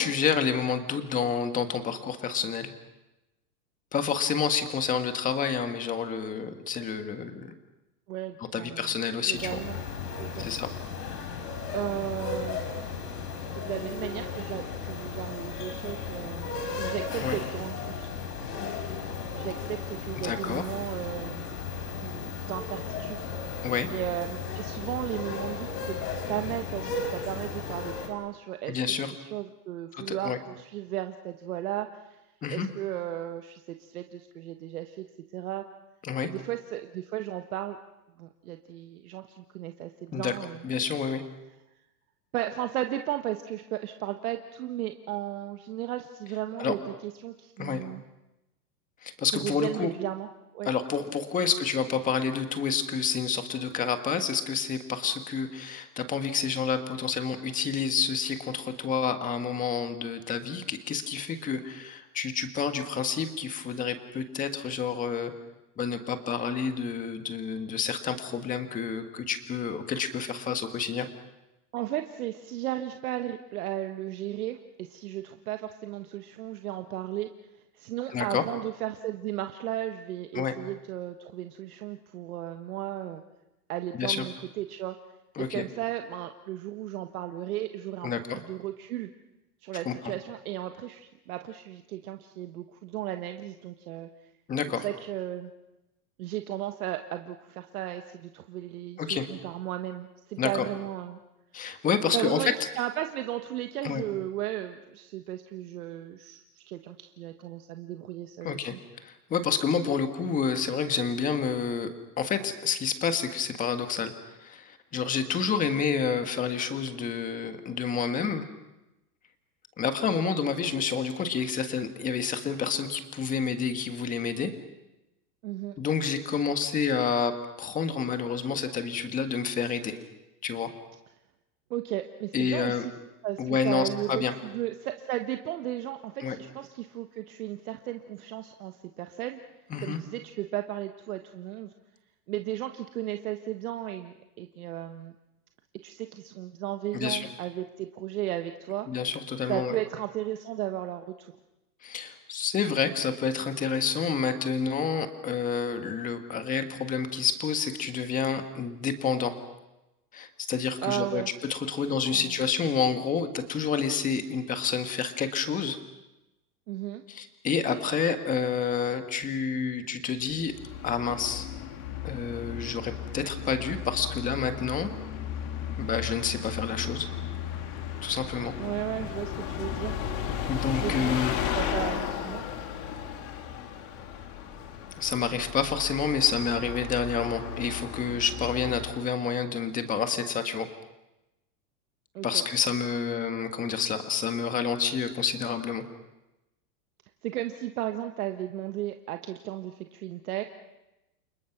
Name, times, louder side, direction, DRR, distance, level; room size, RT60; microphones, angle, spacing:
voice 1, 0.0-2.7 3.9-7.5 8.5-9.6 10.4-10.7 17.2-17.4 20.2-20.6 23.6-23.9 28.7-29.1 29.9-30.4 32.4-32.7 36.0-36.3 40.1-40.3 40.6-41.2 46.6-46.7 47.6-47.8 49.0-49.9 50.6-65.3 65.8-71.1 78.1-78.4 80.3-80.5 83.9-84.2 85.4-85.6 88.0-88.4 89.8-90.1 94.5-94.8 99.0-99.3 100.4-100.6 101.5-102.4 103.8-104.0 108.4-108.7 109.0-111.9 112.2-114.1 114.4-118.4 119.8-124.5 125.8-127.3 127.6-130.0 130.4-130.7 132.3-132.8 133.4-134.3 136.2-136.4 139.7-140.0 146.9-147.3 148.9-149.7 151.8-159.3 160.1-161.2 161.5-165.8 167.1-170.5 170.8-171.5 172.0-174.9 175.8-177.1 178.0-178.5 180.5-181.4 185.0-190.7 192.2-195.8, left 7 dB, 15° left, 8 dB, 1.6 m, -29 dB
voice 2, 8.1-9.0 9.2-9.8 10.2-10.4 11.2-11.3 11.7-12.9 13.5-18.1 19.3-21.4 22.0-23.3 23.9-26.0 26.3-28.8 29.3-32.2 32.5-35.0 35.3-35.6 36.2-37.8 38.2-40.6 42.3-48.0 49.3-50.3 50.5-50.7 71.7-77.3 77.8-83.2 83.7-85.0 85.4-89.1 89.6-94.1 94.8-95.5 96.2-101.2 101.6-101.7 102.1-108.8 125.4-125.7 131.7-132.9 133.2-139.4 139.8-141.7 142.3-145.1 145.8-149.0 149.5-151.3 160.8-161.3 161.7-162.4 166.7-167.0 178.6-180.0 180.8-181.2 181.5-182.4 192.1-192.4 197.2-200.4, right 13 dB, 65° right, 6 dB, 1.5 m, -35 dB
Ambience subway escalator, 9.4-28.1, left 5 dB, 75° left, 5.1 m, -35 dB
Bus, 170.5-189.1, left 9 dB, 45° left, 2.6 m, -35 dB
29.5 x 25.5 x 6.0 m, 0.96 s
supercardioid pair, 160°, 46 cm